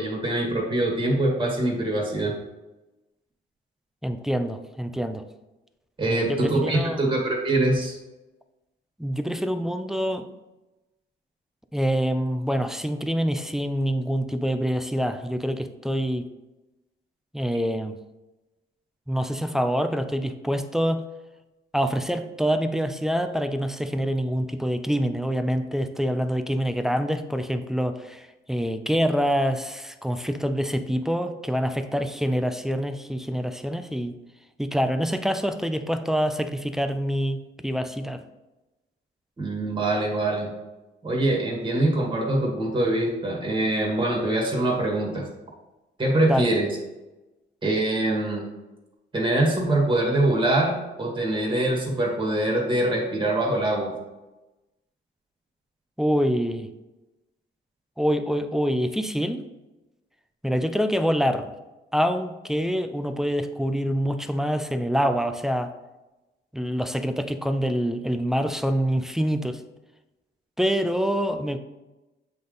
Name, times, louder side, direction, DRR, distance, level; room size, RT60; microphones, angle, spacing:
voice 1, 0.0-2.3 6.0-8.0 39.4-40.5 41.0-45.3 46.0-46.8 47.6-48.5 49.1-53.9, right 1 dB, 25° right, -2 dB, 1.9 m, -24 dB
voice 2, 4.0-5.3 6.1-7.0 9.0-10.3 11.7-16.2 17.3-18.0 19.1-21.0 21.7-34.1 34.6-38.2 46.3-46.5 56.0-56.7 58.0-59.4 60.4-61.5 61.9-65.7 66.5-69.6 70.6-71.6, equal, ahead, 8 dB, 0.4 m, -26 dB
7.7 x 3.5 x 3.9 m, 1.1 s
cardioid pair, 90°, 20 cm